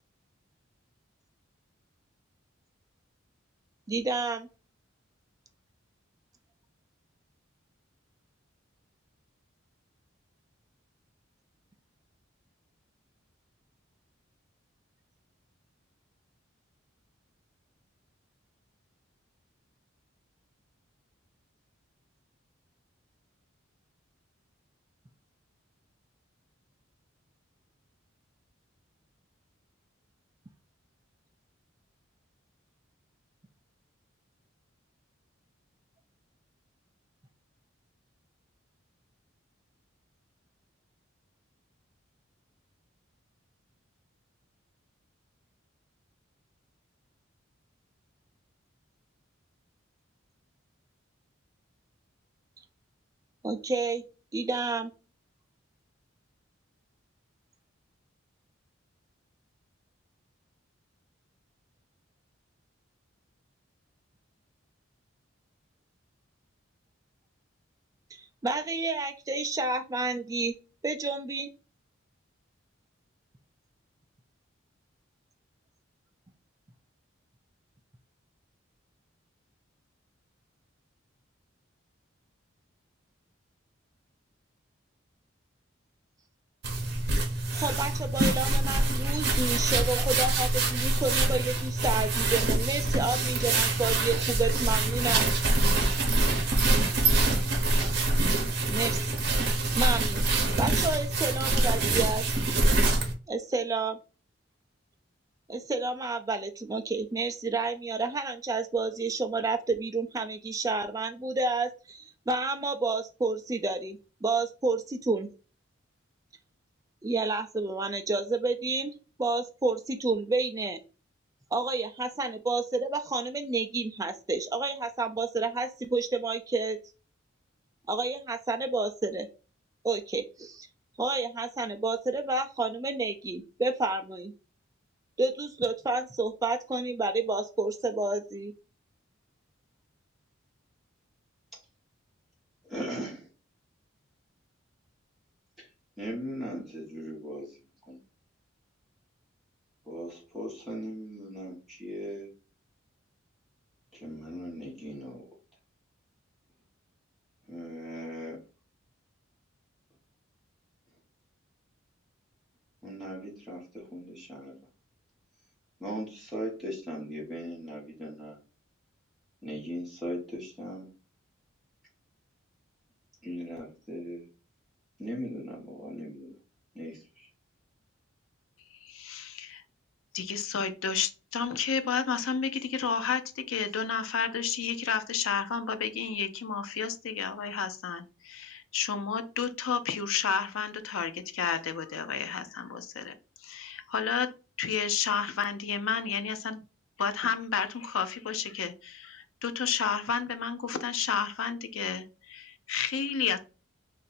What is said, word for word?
دیدم. اوکی دیدم. بقیه اکتای شهروندی بجنبین. خب بچه با اعلام من روز میشه و خداحافظی میکنیم با یه دوست عزیزمون. مرسی آرمین جان از بازی خوبت، ممنونم. مرسی ممنون. بچه ها استعلام وضعیت، استعلام استعلام اولتون. اوکی مرسی. رای میاره هر آنچه از بازی شما رفته بیرون همگی شهروند بوده است و اما بازپرسی داریم. بازپرسیتون یه لحظه به من اجازه بدین. بازپرسیتون بین آقای حسن باصره و خانم نگین هستش. آقای حسن باصره هستی پشت مایکت؟ آقای حسن باصره. اوکی. آقای حسن باصره و خانم نگین بفرمایید. دو دوست لطفاً صحبت کنید برای بازپرس بازی. نمیدونم چجوری بازی کنم. بازپرس نمیدونم کیه که منو نگین آورد. اون نوید رفته خونده شهرم. من اون تو سایت داشتم دیگه، بین نوید و نه نگین سایت داشتم، این رفته. نمیدونم آقا، نمیدونم. نیست دیگه سایت داشتم که باید مثلا بگی دیگه راحت دیگه. دو نفر داشتی، یکی رفته شهروند، با بگی این یکی مافیاست دیگه. آقای حسن شما دو تا پیور شهروند رو تارگت کرده بوده آقای حسن باصره. حالا توی شهروندی من یعنی اصلا باید همین براتون کافی باشه که دو تا شهروند به من گفتن شهروند دیگه. خیلی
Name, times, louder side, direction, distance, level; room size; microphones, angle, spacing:
voice 1, 3.9-4.5 53.4-54.0 54.3-54.9 68.1-70.5 70.8-71.5 87.5-95.3 98.7-99.2 99.8-100.2 100.6-102.2 103.3-104.0 105.5-115.3 117.0-118.9 119.2-120.8 121.5-126.8 127.9-129.3 129.8-130.7 131.0-134.3 135.2-138.5, right 3 dB, 15° right, 0.3 m, -30 dB
sound 1, 86.6-103.1, right 2 dB, 50° right, 0.8 m, -25 dB
voice 2, 142.7-143.2 146.0-147.5 147.9-148.0 149.9-152.3 154.0-155.2 157.5-158.4 162.8-164.5 165.8-168.4 169.4-170.9 173.2-174.2 175.0-176.3 176.7-177.0, equal, ahead, 1.2 m, -38 dB
voice 3, 178.8-179.6 180.1-193.1 193.4-194.3 194.6-196.6 197.0-203.4, left 7 dB, 80° left, 0.5 m, -31 dB
2.6 x 2.6 x 4.0 m
head